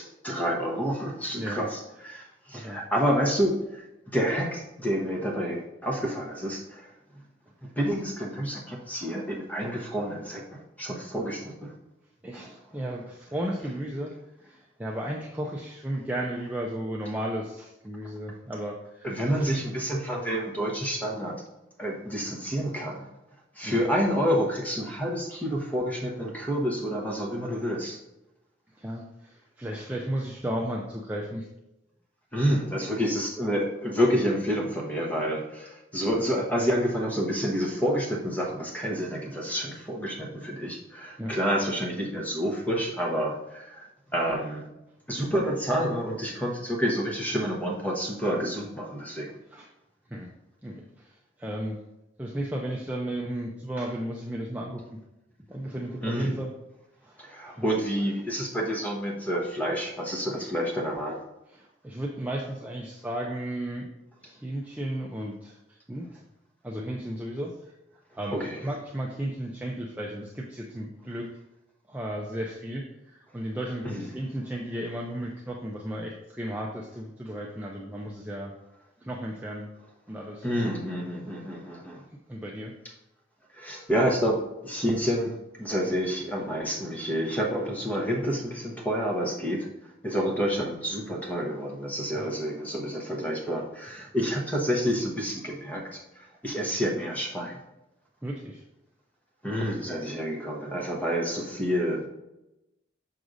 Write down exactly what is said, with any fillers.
drei Euro, das ist schon ja. krass. Ja. Aber weißt du, der Hack, der mir dabei aufgefallen ist, ist, billiges Gemüse gibt es hier in eingefrorenen Säcken, schon vorgeschnitten. Echt? Ja, gefrorenes Gemüse. Ja, aber eigentlich koche ich schon gerne lieber so normales Gemüse. Aber wenn man sich ein bisschen von dem deutschen Standard äh, distanzieren kann, für einen Euro kriegst du ein halbes Kilo vorgeschnittenen Kürbis oder was auch immer du willst. Ja, vielleicht, vielleicht muss ich da auch mal zugreifen. Das ist wirklich, das ist eine wirkliche Empfehlung von mir, weil so, so, als ich angefangen habe, so ein bisschen diese vorgeschnittenen Sachen, was keinen Sinn ergibt, das ist schon vorgeschnitten für dich. Ja. Klar, ist wahrscheinlich nicht mehr so frisch, aber ähm, super bezahlbar und ich konnte es wirklich so richtig schön in One-Pot super gesund machen, deswegen. Hm. Okay. Ähm, das nächste Mal, wenn ich dann im Supermarkt bin, muss ich mir das mal angucken. Danke für den guten Hilfe. Mhm. Und wie ist es bei dir so mit äh, Fleisch? Was ist so das Fleisch deiner Wahl? Ich würde meistens eigentlich sagen Hähnchen und Rind, also Hähnchen sowieso. Aber okay. ich, mag, ich mag Hähnchen und Schenkelfleisch und das gibt es hier zum Glück äh, sehr viel. Und in Deutschland gibt es Hähnchenschenkel ja immer nur mit Knochen, was man echt extrem hart ist zu, zubereiten. Also man muss es ja Knochen entfernen und alles. Und bei dir? Ja, ich glaube, Hähnchen, da sehe ich am meisten mich. Ich habe ab und zu mal Rind, ist ein bisschen teuer, aber es geht. Ist auch in Deutschland super teuer geworden letztes Jahr, deswegen ist so ein bisschen vergleichbar. Ich habe tatsächlich so ein bisschen gemerkt, ich esse hier mehr Schwein. Wirklich? Mhm, seit ich hergekommen bin. Einfach weil es so viel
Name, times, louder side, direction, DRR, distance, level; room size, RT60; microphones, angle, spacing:
voice 1, 0.0-6.9 7.8-11.7 12.3-12.5 19.0-21.4 21.8-23.0 23.5-28.0 32.3-44.6 45.1-49.4 56.0-56.3 57.2-61.2 68.3-68.6 73.8-74.1 80.4-82.0 83.5-84.4 84.6-85.3 85.6-89.7 90.0-97.6 99.4-102.1, equal, 10° left, 0 dB, 0.9 m, -29 dB
voice 2, 1.3-1.7 2.5-2.8 12.2-14.1 14.4-19.5 23.6-23.8 28.8-31.5 41.2-41.4 49.5-49.7 50.1-50.3 50.6-51.8 52.2-55.0 55.5-56.5 57.0-57.7 61.5-63.9 64.2-66.2 66.6-67.7 68.2-71.3 71.9-78.5 79.0-79.7 80.1-80.5 82.3-82.7 92.1-92.3 98.2-98.6, right 1 dB, 10° right, -2 dB, 0.5 m, -34 dB
6.3 x 5.9 x 2.6 m, 0.93 s
head